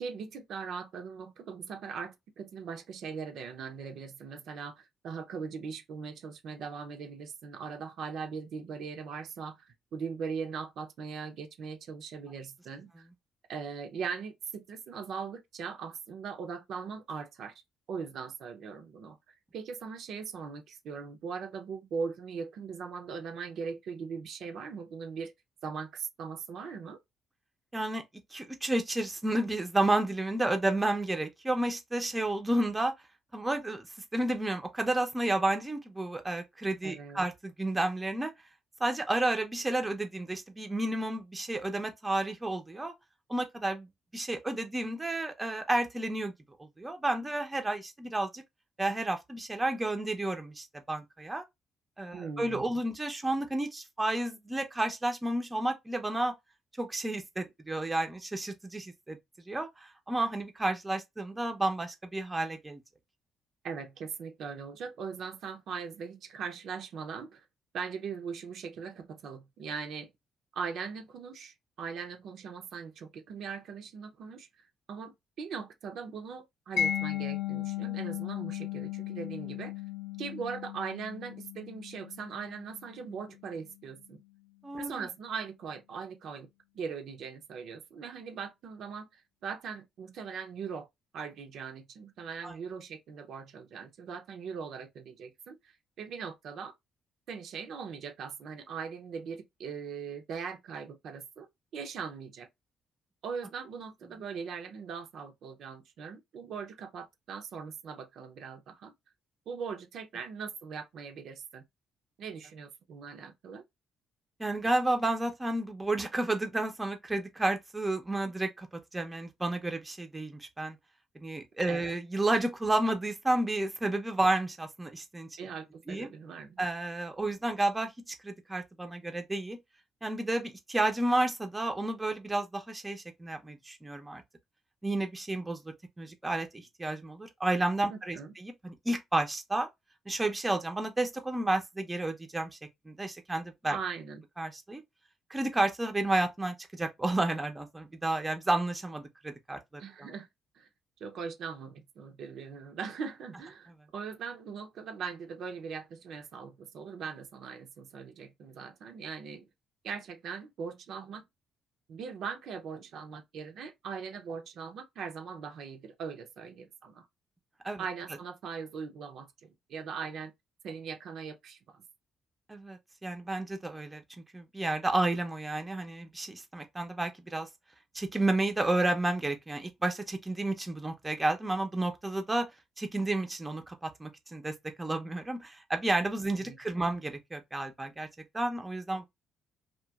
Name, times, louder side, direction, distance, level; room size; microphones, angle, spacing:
voice 1, 0.0-9.7 9.9-12.9 13.5-17.5 17.9-25.3 25.6-27.0 36.8-37.3 52.1-52.7 63.6-67.4 67.7-70.1 70.5-74.5 74.9-79.8 80.2-84.2 84.8-86.5 86.7-90.9 91.1-96.7 97.3-101.5 101.7-102.5 103.2-108.9 109.5-111.6 112.2-113.6 121.7-121.9 125.4-126.6 137.9-138.4 143.7-144.2 149.8-150.3 150.5-150.7 151.0-159.5 159.8-161.2 161.9-167.1 167.8-170.3 170.6-171.8 186.4-186.6, right 6 dB, 70° right, 0.6 m, -40 dB
voice 2, 27.7-28.0 28.3-32.9 33.3-33.9 34.1-38.3 38.8-42.9 43.3-43.9 44.1-46.3 46.6-48.4 48.8-51.4 52.0-56.3 56.8-59.2 59.5-62.8 84.6-85.1 92.4-92.5 114.4-118.7 118.9-120.8 121.2-125.3 125.9-126.1 126.6-129.6 130.0-134.2 134.8-139.7 140.1-142.6 142.9-143.8 144.4-144.8 145.3-149.8 167.6-167.8 172.5-174.0 174.3-177.5 177.9-182.5 182.8-188.1 188.3-189.0, right 2 dB, 15° right, 0.6 m, -31 dB
Mallet percussion, 76.8-83.5, left 10 dB, 75° left, 0.6 m, -36 dB
2.9 x 2.4 x 2.3 m
cardioid pair, 90°, 0 cm